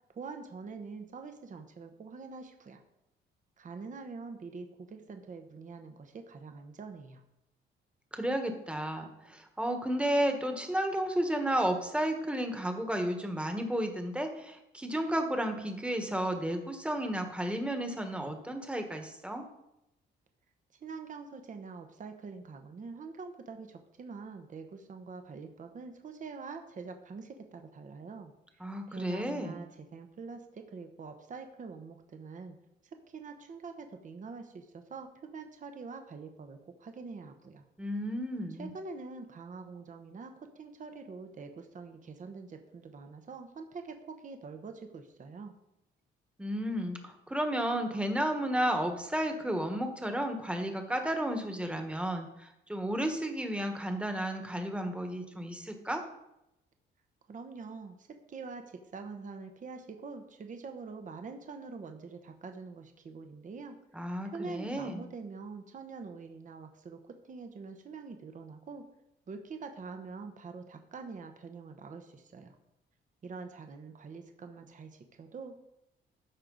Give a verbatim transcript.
보안 전에는 서비스 정책을 꼭 확인하시고요. 가능하면 미리 고객센터에 문의하는 것이 가장 안전해요. 그래야겠다. 어 근데 또 친환경 소재나 업사이클링 가구가 요즘 많이 보이던데 기존 가구랑 비교해서 내구성이나 관리 면에서는 어떤 차이가 있어? 친환경 소재나 업사이클링 가구는 환경 부담이 적지만 내구성과 관리법은 소재와 제작 방식에 따라 달라요. 아, 그래? 대량이나 재생 플라스틱 그리고 업사이클 원목 등은 습기나 충격에 더 민감할 수 있어서 표면 처리와 관리법을 꼭 확인해야 하고요. 음. 최근에는 강화 공정이나 코팅 처리로 내구성이 개선된 제품도 많아서 선택의 폭이 넓어지고 있어요. 음. 그러면 대나무나 업사이클 원목처럼 관리가 까다로운 소재라면 좀 오래 쓰기 위한 간단한 관리 방법이 좀 있을까? 그럼요. 습기와 직사광선을 피하시고 주기적으로 마른 천으로 먼지를 닦아주는 것이 기본인데요. 아, 표면이 그래? 마모되면 천연 오일이나 왁스로 코팅해주면 수명이 늘어나고 물기가 닿으면 바로 닦아내야 변형을 막을 수 있어요. 이런 작은 관리 습관만 잘 지켜도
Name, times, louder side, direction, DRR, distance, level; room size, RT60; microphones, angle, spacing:
voice 1, 0.1-2.8 3.6-7.2 20.8-32.5 32.8-37.7 38.5-45.5 57.3-63.8 64.3-68.8 69.3-72.6 73.2-75.6, right 4 dB, 40° right, 6 dB, 0.9 m, -45 dB
voice 2, 8.1-19.5 28.6-29.7 37.8-38.7 46.4-56.0 63.9-65.0, right 1 dB, 5° right, 4 dB, 1.4 m, -32 dB
13.5 x 4.8 x 3.9 m, 0.87 s
cardioid pair, 90°, 20 cm